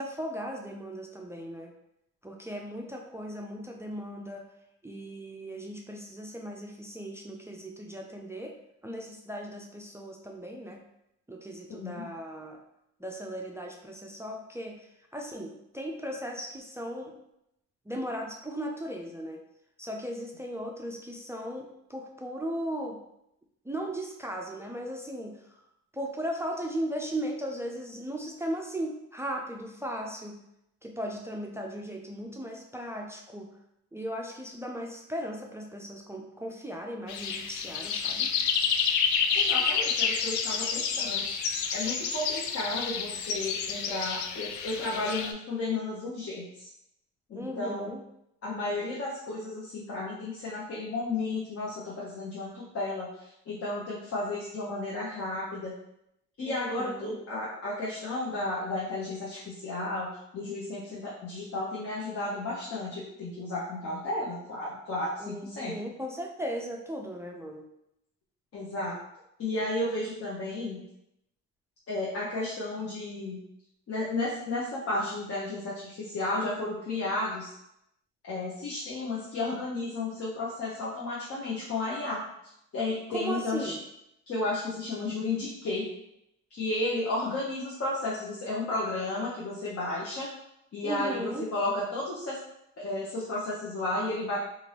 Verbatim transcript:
afogar as demandas também, né? Porque é muita coisa, muita demanda e a gente precisa ser mais eficiente no quesito de atender a necessidade das pessoas também, né? No quesito uhum. da, da celeridade processual, porque, assim, tem processos que são demorados por natureza, né? Só que existem outros que são por puro, não descaso, né? Mas, assim, por pura falta de investimento, às vezes, num sistema assim, rápido, fácil, que pode tramitar de um jeito muito mais prático. E eu acho que isso dá mais esperança para as pessoas confiarem mais no judiciário, sabe? Exatamente, é o que eu estava pensando. É muito complicado você entrar... Eu, eu trabalho com demandas urgentes. Então, uhum. a maioria das coisas, assim, para mim tem que ser naquele momento. Nossa, eu estou precisando de uma tutela, então eu tenho que fazer isso de uma maneira rápida. E agora a, a questão da, da inteligência artificial, do juiz cem por cento digital tem me ajudado bastante. Tem que usar com cautela, claro, claro, cem por cento. Sim, com certeza, tudo, né, mano? Exato. E aí eu vejo também é, a questão de, né, nessa, nessa parte de inteligência artificial já foram criados é, sistemas que organizam o seu processo automaticamente com a I A. Tem, tem Como então, assim? Que eu acho que se chama Juridiquei, que ele organiza os processos. É um programa que você baixa e uhum. aí você coloca todos os seus, é, seus processos lá e ele vai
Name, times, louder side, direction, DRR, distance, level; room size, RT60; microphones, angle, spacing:
voice 1, 0.0-1.7 2.2-4.4 4.8-8.5 8.8-10.8 11.3-12.6 13.0-14.8 15.1-17.2 17.9-19.4 19.8-23.0 23.7-25.4 25.9-30.4 30.8-33.5 33.9-38.3 47.4-48.0 56.5-57.2 65.2-67.7 83.1-83.8 90.8-91.5, equal, 10° right, 0 dB, 0.4 m, -37 dB
voice 2, 11.7-12.1 39.3-41.2 41.7-46.7 47.3-47.9 48.4-55.7 56.4-65.7 68.5-69.0 69.4-70.8 71.9-73.4 73.9-77.5 78.2-82.2 82.7-83.7 84.3-85.9 86.5-90.3 90.7-92.4 92.8-94.4, left 2 dB, 50° left, -6 dB, 0.8 m, -33 dB
sound 1, 37.1-45.3, left 6 dB, 70° left, 0.5 m, -29 dB
2.8 x 2.5 x 3.2 m, 0.81 s
cardioid pair, 90°, 30 cm